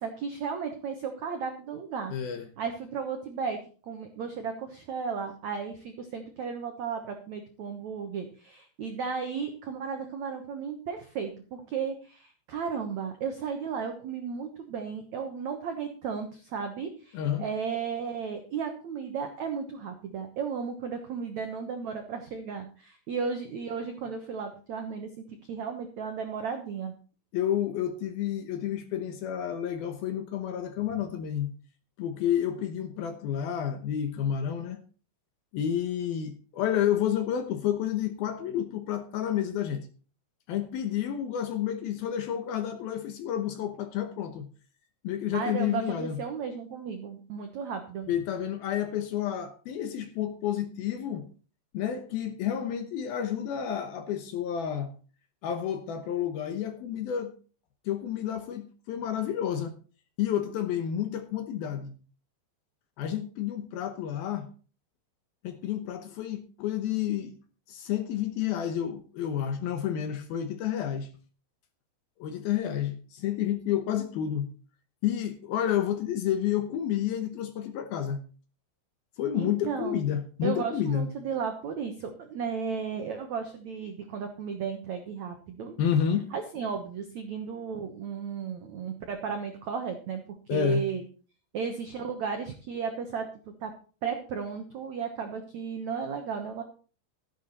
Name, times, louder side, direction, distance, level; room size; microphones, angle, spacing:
voice 1, 0.0-2.1 2.6-3.6 3.9-26.9 45.3-48.1 79.3-80.0 80.4-85.7 86.3-90.2 90.5-91.0 91.5-93.3 93.6-93.7 94.0-96.6, right 6 dB, 75° right, 1.6 m, -34 dB
voice 2, 2.1-2.5 17.1-17.5 27.3-31.5 32.0-34.8 35.5-39.9 40.5-44.5 45.0-46.2 48.1-51.3 51.7-54.9 55.4-57.3 57.9-59.8 60.2-61.9 63.0-64.5 65.4-67.4 67.7-71.1 72.2-74.5 75.0-78.2 79.2-81.1 85.8-86.3 90.5-90.8, left 10 dB, 70° left, 2.5 m, -30 dB
12.5 x 11.0 x 4.1 m
omnidirectional pair, 5.3 m